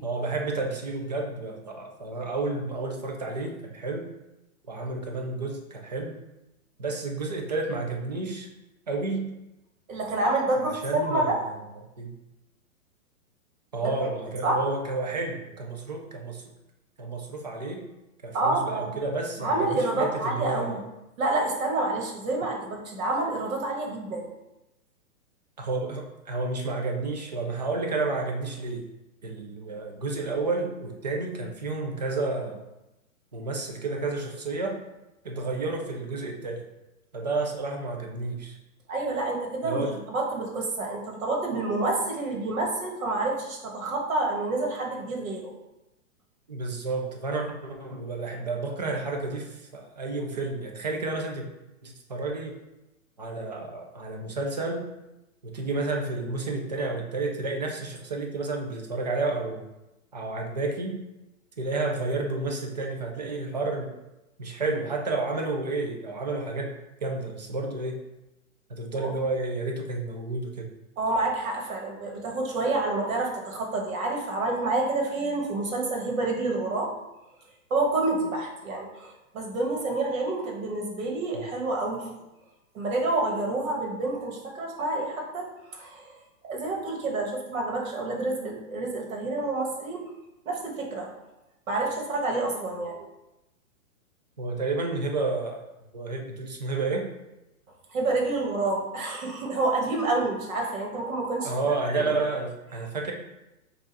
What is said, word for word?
هو بحب تمثيله بجد. ف- فانا اول اول اتفرجت عليه كان حلو، وعملوا كمان جزء كان حلو، بس الجزء التالت ما عجبنيش قوي. اللي كان عامل ضجة في عشان السينما ده، اه ده اه اللي التالت كان صح؟ هو كان حلو، كان مصروف كان مصروف كان مصروف عليه كفلوس اه بقى كان وكده، بس ما عامل عجبنيش في ايرادات حته ان عالية قوي. هو لا لا استنى معلش، ازاي ما عجبكش؟ ده عمل ايرادات عالية جدا. هو هو مش ما عجبنيش. وانا هقول لك انا ما عجبنيش ليه. الجزء الاول والتاني كان فيهم كذا ممثل كده، كذا شخصيه اتغيروا في الجزء التالت، فده صراحه ما عجبنيش. ايوه لا انت كده اللي مش هو ارتبطت بالقصة، انت ارتبطت بالممثل اللي بيمثل، فما عرفتش تتخطى ان نزل حد جديد غيره. بالظبط. فانا بحب بكره الحركه دي في اي فيلم. يعني تخيلي كده مثلا انت بتتفرجي على على مسلسل، وتيجي مثلا في الموسم الثاني او الثالث تلاقي نفس الشخصيه اللي انت مثلا بتتفرج عليها او او عجباكي، تلاقيها اتغيرت بممثل تاني، فهتلاقي الحوار مش حلو. حتى لو عملوا ايه، لو عملوا حاجات جامده، بس برضه ايه، هتفضلي اللي هو ايه، يا ريته كان موجود وكده. هو معاك حق فعلا، بتاخد شوية على ما تعرف تتخطى دي. عارف عملت معايا كده فين؟ في مسلسل هبة رجلي الغراب. هو كوميدي بحت يعني، بس دنيا سمير غانم كانت بالنسبة لي حلوة قوي فيه. لما رجعوا غيروها بالبنت مش فاكرة اسمها ايه حتى، زي ما بتقول كده، شفت ما عجبكش اولاد رزق؟ رزق لتغيير الممثلين، نفس الفكرة. ما عرفتش اتفرج عليه اصلا يعني. هو تقريبا هبه، هو هبه بتقول اسمه هبه ايه؟ هبة رجلي الغراب. هو قديم قوي، مش عارفة يعني، انت ممكن ما كنتش اه لا لا لا، انا فاكر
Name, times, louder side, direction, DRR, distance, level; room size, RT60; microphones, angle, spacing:
voice 1, 0.0-4.1 4.7-6.2 6.8-8.5 8.9-9.3 10.6-11.3 12.0-12.1 13.7-16.4 17.0-17.8 18.2-20.8 22.4-22.5 25.6-28.8 29.2-32.7 33.3-34.8 35.2-36.7 37.1-38.6 39.6-40.0 46.5-51.5 51.8-52.6 53.2-54.9 55.4-59.7 60.1-61.0 61.6-63.9 64.4-66.8 67.0-68.0 68.7-70.7 81.3-81.4 94.4-95.7 95.9-97.1 101.4-103.1, right 3 dB, 30° right, 2 dB, 0.4 m, -31 dB
voice 2, 9.9-11.4 13.8-13.9 14.4-14.6 18.3-19.0 19.4-20.8 21.2-24.3 38.9-39.8 40.1-45.5 68.9-69.1 71.0-76.9 77.7-82.0 82.7-86.1 86.4-90.1 90.4-91.1 91.7-93.0 97.9-101.5 101.9-102.1, right 2 dB, 65° right, 0 dB, 1.5 m, -28 dB
4.8 x 2.5 x 4.0 m, 0.95 s
hypercardioid pair, 165°, 44 cm